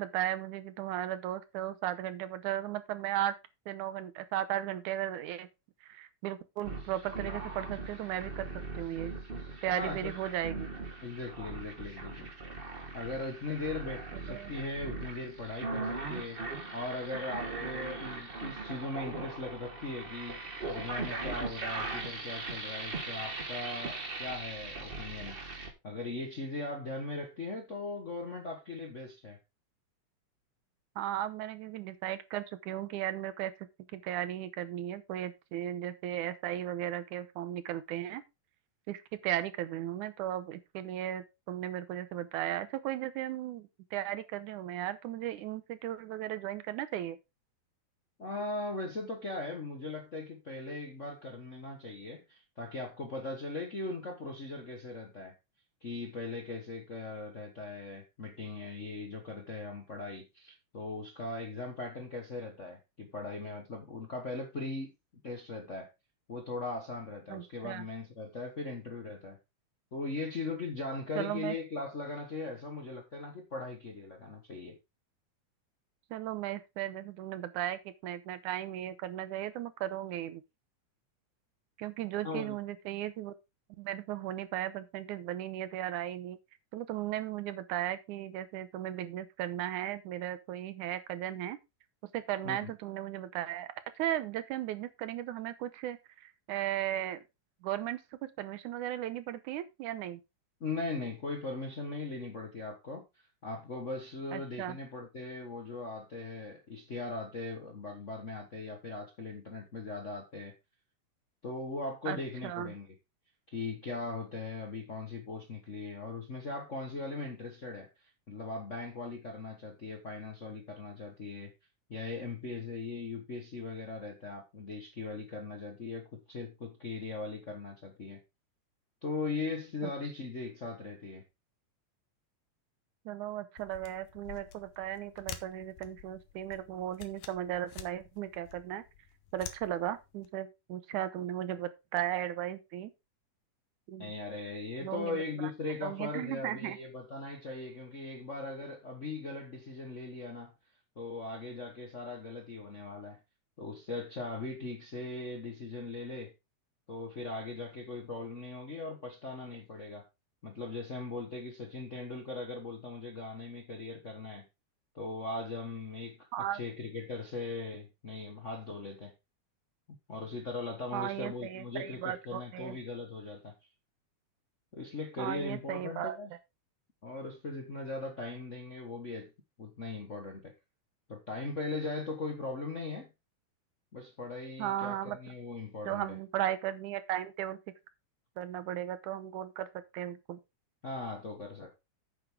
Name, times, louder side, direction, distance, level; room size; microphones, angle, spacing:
voice 1, 0.0-3.4 3.7-5.5 5.8-9.1 9.6-10.7 14.1-14.5 31.0-38.2 38.9-47.2 67.3-67.9 71.2-71.6 76.1-80.4 81.8-83.3 83.8-86.4 86.7-91.6 92.1-93.7 94.0-97.2 97.6-98.0 98.4-100.2 104.3-104.8 112.1-112.7 129.8-129.9 133.1-138.8 139.3-142.9 143.9-144.1 144.8-145.2 145.8-146.8 166.3-166.6 170.9-172.8 175.2-176.2 184.6-185.2 185.9-187.6 188.4-189.7 189.9-190.4, right 12 dB, 85° right, 2.3 m, -36 dB
sound 1, 6.6-25.7, right 3 dB, 30° right, 1.0 m, -40 dB
voice 2, 9.7-10.1 11.0-12.3 12.9-20.4 20.7-25.4 25.8-29.4 48.2-55.3 55.8-64.9 65.2-65.9 66.3-69.4 69.9-74.8 82.2-82.6 92.4-92.7 100.6-110.5 111.4-112.9 113.5-121.5 121.9-128.2 129.0-131.2 144.0-150.5 151.0-153.2 153.6-156.3 156.9-160.1 160.4-164.5 164.9-169.1 169.9-173.5 174.7-176.3 177.0-179.3 179.6-180.5 181.1-183.1 183.9-186.2 190.8-191.8, left 3 dB, 50° left, 0.8 m, -39 dB
sound 2, 133.6-140.3, left 10 dB, 85° left, 2.5 m, -49 dB
9.2 x 7.7 x 3.7 m
omnidirectional pair, 3.5 m